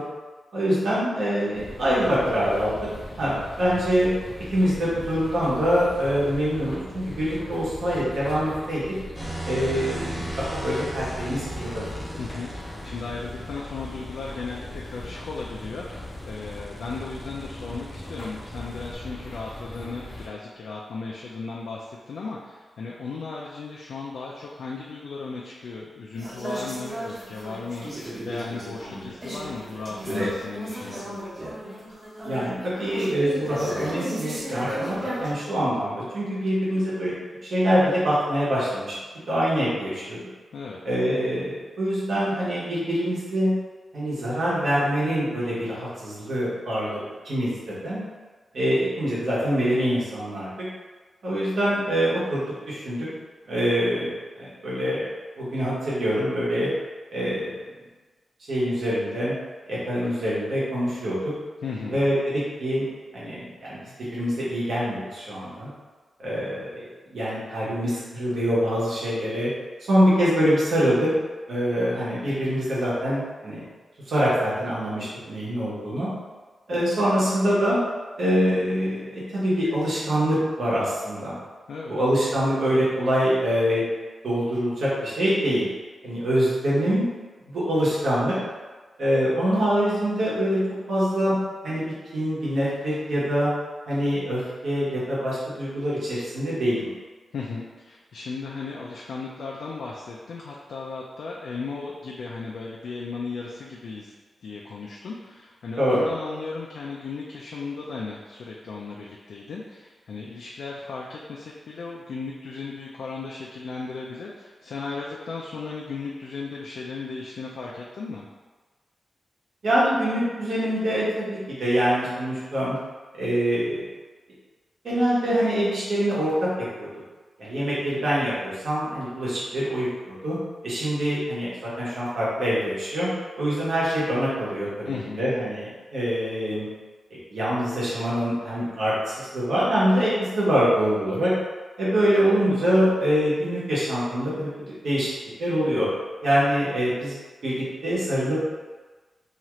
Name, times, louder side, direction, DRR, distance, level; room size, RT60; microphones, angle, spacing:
voice 1, 0.5-2.9 3.2-4.1 4.5-8.8 9.4-11.9 32.2-37.1 37.4-38.9 39.3-40.2 40.8-43.5 43.9-48.0 48.5-50.5 51.2-53.1 53.5-55.1 55.3-56.7 57.1-57.6 58.5-59.3 59.7-61.3 61.8-62.9 63.1-65.7 66.2-66.8 67.1-69.5 69.9-71.1 71.5-73.6 74.1-76.1 76.7-77.8 78.2-81.4 81.9-83.8 84.2-85.7 86.0-87.0 87.5-88.3 89.0-90.6 90.9-91.3 91.6-93.5 93.9-96.9 105.8-106.1 119.6-122.8 123.2-123.9 124.8-126.5 126.8-126.9 127.4-130.4 130.6-133.1 133.4-134.9 135.2-136.7 137.3-141.3 141.8-145.1 145.4-145.9 146.2-147.1 147.4-148.4, equal, 65° right, -8 dB, 1.1 m, -24 dB
sound 1, 1.5-20.3, left 1 dB, 35° left, 0.6 m, -39 dB
sound 2, 9.1-13.0 15.3-18.9, right 1 dB, 10° right, 0.7 m, -37 dB
voice 2, 12.2-31.0 40.5-40.8 61.6-62.1 81.7-82.0 97.3-104.1 104.4-118.3 134.8-135.3, left 4 dB, 80° left, -3 dB, 0.3 m, -36 dB
sound 3, 26.1-35.3, equal, 40° right, 1.0 m, -34 dB
2.8 x 2.4 x 3.0 m, 1.3 s
wide cardioid pair, 145°, 0 cm